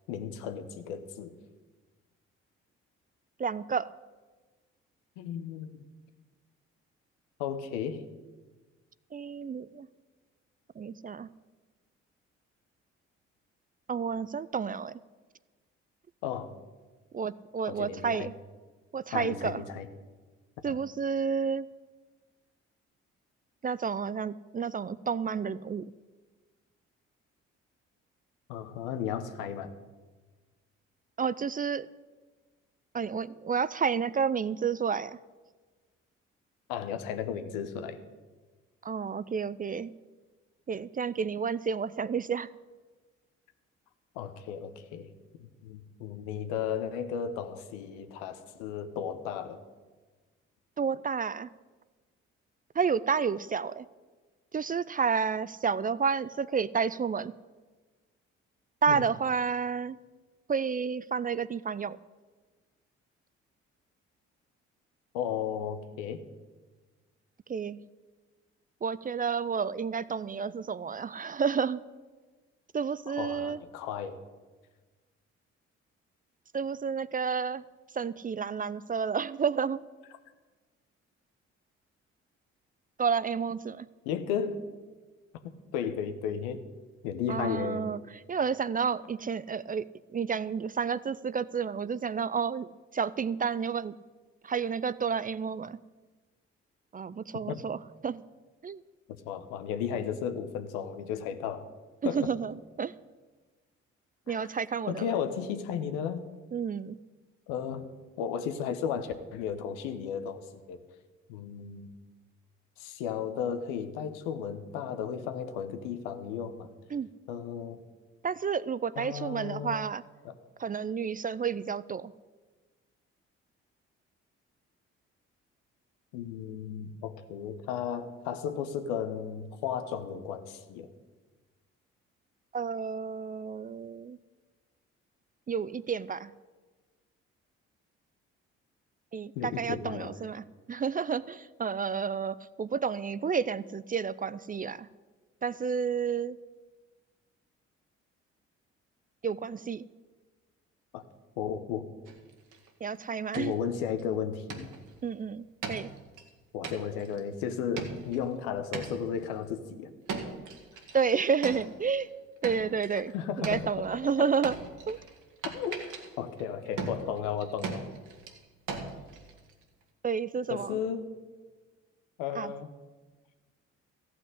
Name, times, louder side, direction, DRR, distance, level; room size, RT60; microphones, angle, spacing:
voice 1, 0.1-1.3 5.2-5.8 7.4-8.1 16.2-16.5 17.7-18.3 19.1-19.9 20.6-20.7 28.5-29.7 36.7-38.0 44.1-45.1 45.4-49.6 58.9-59.0 65.1-66.2 73.2-74.2 84.0-84.6 85.4-86.6 87.0-87.9 97.5-97.7 99.2-101.7 102.0-102.3 104.3-104.5 104.9-106.2 107.5-107.9 108.2-110.8 111.3-111.9 112.8-116.7 117.3-117.8 119.0-119.8 120.2-120.3 126.1-130.9 139.3-140.2 150.9-151.0 151.4-151.8 153.4-154.7 156.5-159.9 163.1-163.7 164.2-164.3 165.4-165.8 166.2-167.8 170.5-171.1 172.2-172.7, left 8 dB, 80° left, 9 dB, 1.0 m, -34 dB
voice 2, 3.4-3.9 9.1-9.9 10.8-11.3 13.9-15.0 17.1-18.3 18.9-19.6 20.6-21.7 23.6-25.8 31.2-31.9 32.9-35.2 38.8-39.9 40.7-42.5 50.8-51.5 52.7-53.9 54.5-57.3 58.8-60.0 60.5-62.0 67.5-67.8 68.8-71.8 72.7-73.6 76.5-77.6 77.9-79.8 83.0-83.9 87.3-88.0 88.3-89.9 90.1-92.7 92.9-94.0 94.4-95.8 96.9-98.2 98.6-98.8 102.0-102.9 104.3-105.1 106.5-107.0 116.9-117.1 118.2-120.0 120.6-122.1 132.5-134.2 135.5-136.3 139.1-144.9 145.4-146.4 149.2-149.9 152.8-153.5 155.0-155.9 160.9-162.1 162.4-163.1 163.4-164.6 164.9-165.0 170.0-170.7 172.3-172.5, right 6 dB, 25° right, 18 dB, 0.4 m, -30 dB
sound 1, 152.1-152.7 153.0-153.1 153.3-154.0 154.5-155.0 155.6-156.3 156.6-157.2 157.8-158.3 158.7-159.2 160.1-162.1 162.4-163.1 163.4-169.6, right 4 dB, 65° right, 1.9 m, -39 dB
14.0 x 5.8 x 9.7 m, 1.3 s
hypercardioid pair, 45°, 33 cm